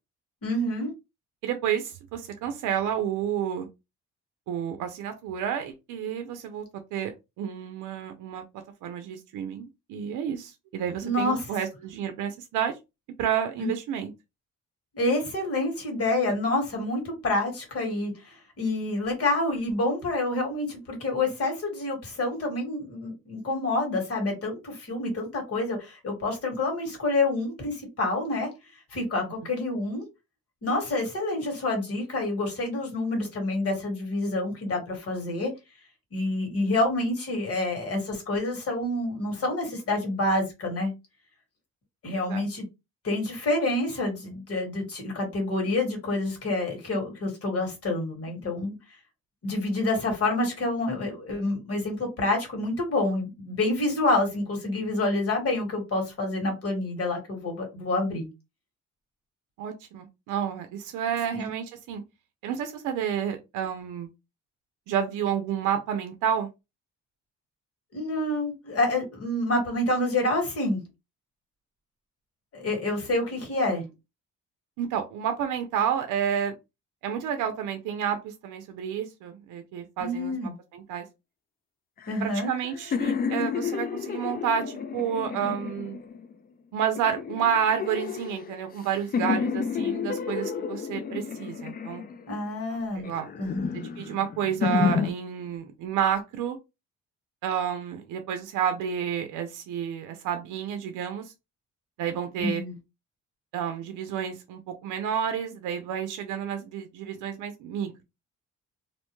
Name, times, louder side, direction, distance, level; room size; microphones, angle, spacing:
voice 1, 0.4-0.9 11.0-11.5 13.6-13.7 14.9-28.5 28.9-30.1 30.6-35.5 36.1-40.9 42.0-42.6 43.0-48.8 49.4-58.3 61.3-61.5 67.9-70.8 72.5-73.8 80.0-80.5 82.1-82.5 92.3-93.1 93.4-93.7 102.4-102.7, left 2 dB, 50° left, 1.6 m, -28 dB
voice 2, 1.4-3.7 4.5-6.6 6.9-7.1 7.4-8.4 8.8-12.8 13.2-14.1 29.2-29.3 42.3-42.5 59.6-62.0 62.4-64.1 64.9-66.5 74.8-76.5 77.0-80.3 80.7-81.1 82.2-86.0 86.7-92.0 92.9-93.3 93.7-96.6 97.4-101.3 102.0-102.6 103.5-108.0, right 8 dB, 85° right, 0.5 m, -30 dB
sound 1, 82.0-86.3 86.9-88.8 89.1-92.5 93.0-95.1, left 6 dB, 30° left, 0.4 m, -31 dB
2.7 x 2.1 x 3.0 m
cardioid pair, 90°, 30 cm